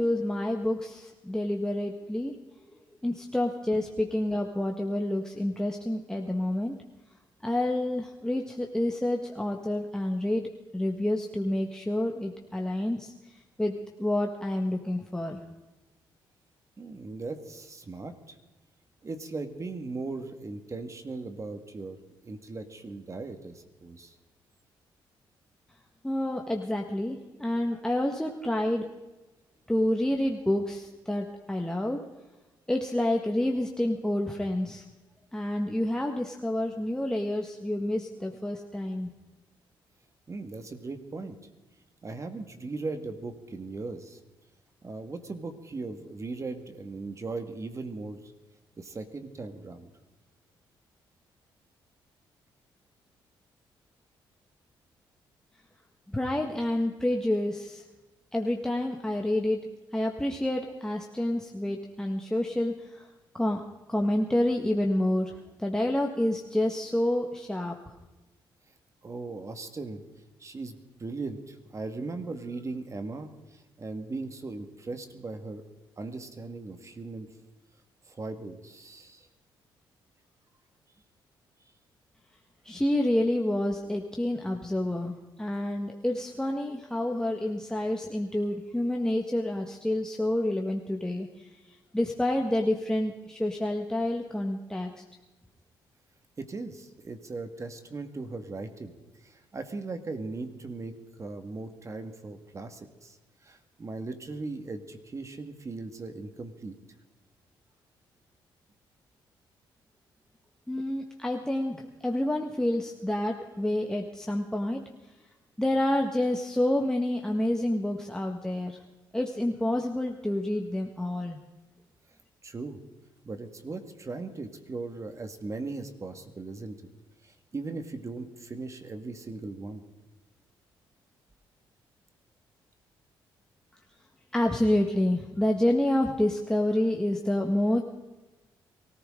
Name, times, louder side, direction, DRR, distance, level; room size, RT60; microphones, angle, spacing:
voice 1, 0.0-2.3 3.0-6.8 7.4-13.1 13.6-15.4 26.0-28.8 29.7-32.0 32.7-34.8 35.3-39.1 56.1-57.8 58.3-59.6 59.9-63.1 63.3-63.6 63.9-67.7 82.6-91.3 91.9-95.0 110.7-114.8 115.6-118.8 119.1-121.4 134.3-137.8, left 1 dB, 5° left, 1 dB, 1.5 m, -28 dB
voice 2, 16.8-18.4 19.0-24.2 40.3-41.4 42.0-44.2 44.8-48.3 48.8-49.9 69.0-70.0 70.4-70.7 71.0-75.6 76.0-77.3 78.1-79.3 96.4-98.9 99.2-106.7 122.4-122.8 123.2-126.8 127.2-129.8, right 3 dB, 35° right, 7 dB, 1.9 m, -38 dB
23.0 x 14.5 x 3.8 m, 1.1 s
cardioid pair, 75°, 9 cm